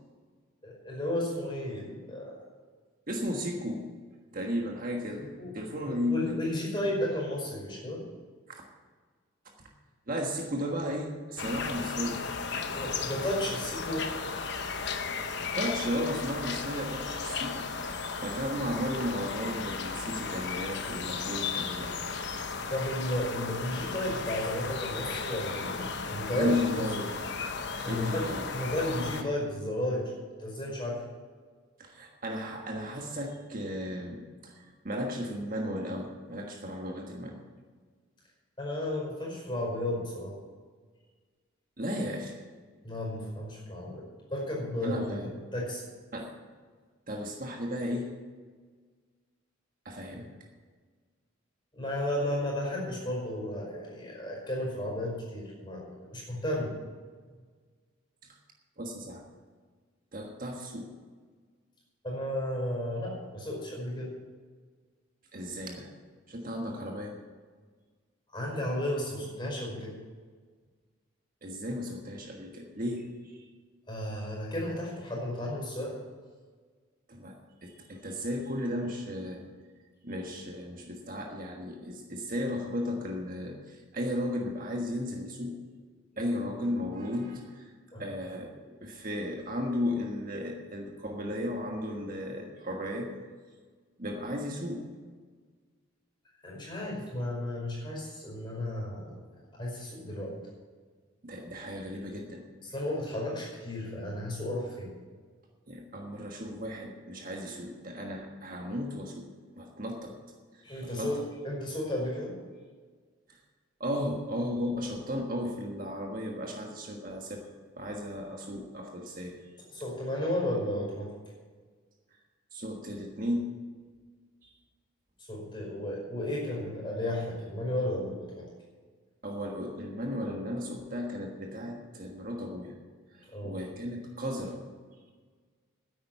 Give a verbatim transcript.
اللي هو اسمه ايه ال- اسمه سيكو تقريبا، حاجه كده، تليفون غريب وال- كده. والجي طيب ده كان مصري مش كده؟ لا السيكو ده بقى ايه، صناعه مصريه. ده تاتش السيكو. تاتش يابا، صناعه مصريه تاتش السيكو. فكان عملوا مع بعض الفيزيكال والماثيماتيك. طب ال- الجي طيب بتاع زمان كان نفس الموبايل. انا موبايل، الموبايل موبايل الجي طيب الزراير انت ازاي مش عارفه؟ انا ح- انا حاسك آه، مالكش في المانوال قوي، مالكش في العربيات المانوال. انا انا ما بفهمش في العربيات بصراحة. لا يا اخي. لا ما بفهمش في العربيات، بركب انا آه، تاكسي. أ- طب اسمح لي بقى ايه افهمك. ما ما ما, ما بحبش برضو آه، يعني اتكلم في العربيات كتير، ما ما- مش مهتم. بص يا صاحبي، انت بتعرف تسوق؟ انا لا ما سوقتش قبل كده. ازاي ده؟ مش انت عندك عربيه؟ عندي عربية بس ما سوقتهاش قبل كده. ازاي ما سوقتهاش قبل كده؟ ليه؟ آه راكنها تحت لحد ما اتعلم السواقة. طب ما- انت انت ازاي كل ده مش مش مش بتتع... يعني إز- ازاي رغبتك ال... اي راجل بيبقى عايز ينزل يسوق، اي راجل مولود آه، في عنده ال- القابلية وعنده ال- الحرية، بيبقى عايز يسوق. مش عارف، ما, ما مش حاسس ان انا عايز اسوق دلوقتي. ده دي حاجة غريبة جدا. اصل انا ما بتحركش كتير، فانا هسوق اروح فين؟ يعني أول مرة أشوف واحد مش عايز يسوق، ده أنا هموت وأسوق، هتنطط انت سوق هتنطط. انت سوقت قبل كده؟ آه آه ببقى شبطان أوي في العربية، مبقاش عايز أسيب- أسيبها، ببقى عايز أسوق، أفضل سايق. سوقت مانوال ولا اوتوماتيك؟ سوقت الاتنين. سوقت و... وايه كان اريح لك، المانيوال ولا الاوتوماتيك؟ أول المانيوال اللي أنا سوقتها كانت بتاعت مرات أبويا، اه. وكانت قذرة.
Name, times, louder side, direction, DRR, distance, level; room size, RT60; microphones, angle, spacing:
voice 1, 0.6-2.3 5.4-5.5 5.8-8.0 12.7-14.1 22.7-26.6 27.8-30.1 30.4-31.0 38.6-40.3 42.8-44.0 44.3-45.1 45.5-45.8 51.7-56.7 62.0-64.1 68.3-69.9 73.9-76.0 87.9-88.0 96.4-99.2 99.5-100.3 102.6-104.9 110.6-112.3 119.7-121.1 125.3-128.4 133.3-133.6, left 1 dB, 25° left, -3 dB, 5.1 m, -33 dB
voice 2, 3.1-3.9 4.3-5.3 5.5-6.4 8.5-8.6 9.6-9.7 10.1-12.2 15.5-17.7 18.2-22.0 26.4-27.2 27.9-28.4 31.8-37.4 41.8-42.4 44.8-45.3 46.1-46.3 47.1-48.1 49.8-50.3 58.8-59.2 60.1-60.9 65.3-65.9 66.3-67.1 71.4-73.5 77.1-77.4 77.6-79.4 80.0-85.6 86.1-87.7 88.0-93.1 94.0-95.0 101.2-102.4 105.7-109.3 109.5-110.2 110.5-111.2 113.3-113.4 113.8-117.5 117.7-119.4 122.5-123.5 124.4-124.5 129.2-132.7 133.1-134.6, left 1 dB, 40° right, 1 dB, 1.4 m, -35 dB
sound 1, 11.4-29.2, left 5 dB, 55° left, 1.0 m, -35 dB
10.5 x 8.9 x 9.0 m, 1.5 s
head